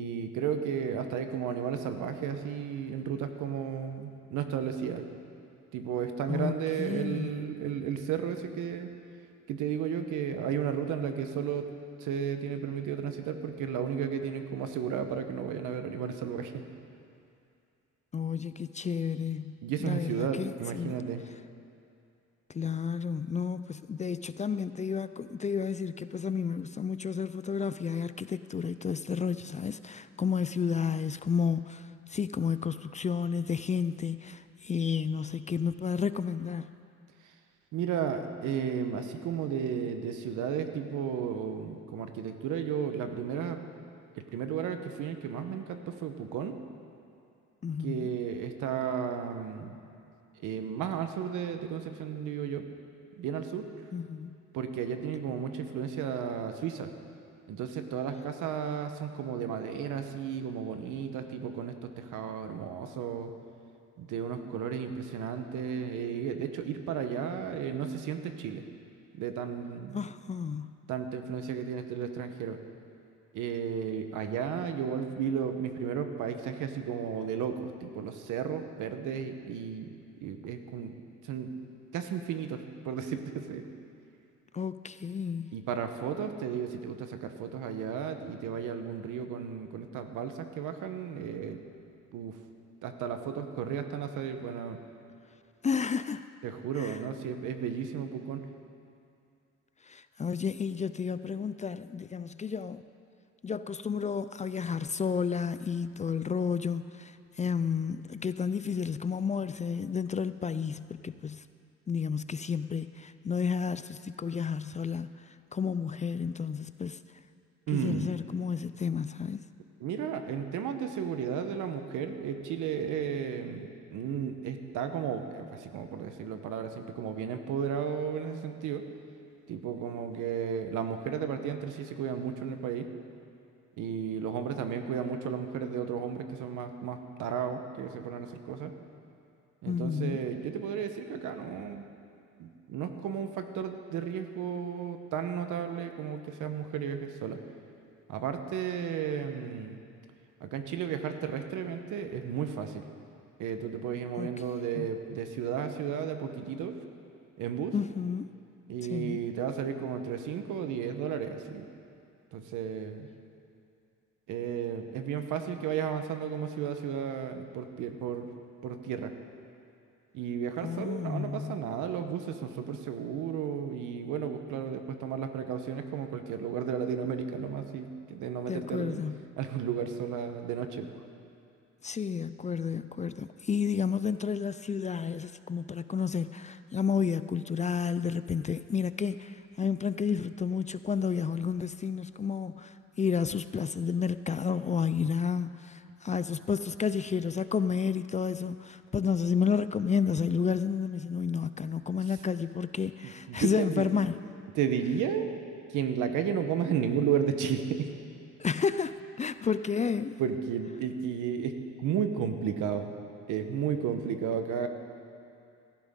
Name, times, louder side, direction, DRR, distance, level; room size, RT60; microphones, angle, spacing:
voice 1, 0.0-5.1 5.7-8.9 9.5-11.7 12.0-16.5 19.6-21.2 37.7-43.6 44.2-46.5 47.8-49.8 50.4-52.7 53.2-53.7 54.5-56.9 57.5-63.3 64.0-68.6 69.1-70.0 70.9-72.6 73.3-80.0 80.2-80.9 81.2-81.5 81.9-83.6 85.5-91.6 92.1-92.4 92.8-94.8 96.4-98.5 117.7-118.1 119.8-128.9 129.5-132.9 133.8-138.7 139.6-141.8 142.4-147.4 148.1-149.8 150.4-152.8 153.4-156.8 157.4-157.7 158.7-161.7 162.3-163.1 164.3-168.3 168.6-169.1 170.1-179.0 179.4-180.9 203.0-203.9 204.5-205.3 205.7-207.9 210.2-212.9 213.3-214.7, right 8 dB, 85° right, 7 dB, 1.0 m, -33 dB
voice 2, 6.3-7.3 18.1-21.0 22.5-36.7 47.6-48.1 53.9-54.4 69.9-70.8 84.5-85.6 95.6-96.2 96.8-97.0 99.9-102.8 103.4-111.4 111.9-117.0 117.7-119.4 139.7-140.3 154.2-154.3 154.8-154.9 157.7-158.3 158.9-159.2 170.6-171.6 178.5-179.2 181.8-204.2 208.4-210.2, left 6 dB, 25° left, 14 dB, 0.3 m, -31 dB
16.5 x 14.5 x 3.7 m, 2.5 s
cardioid pair, 90°, 30 cm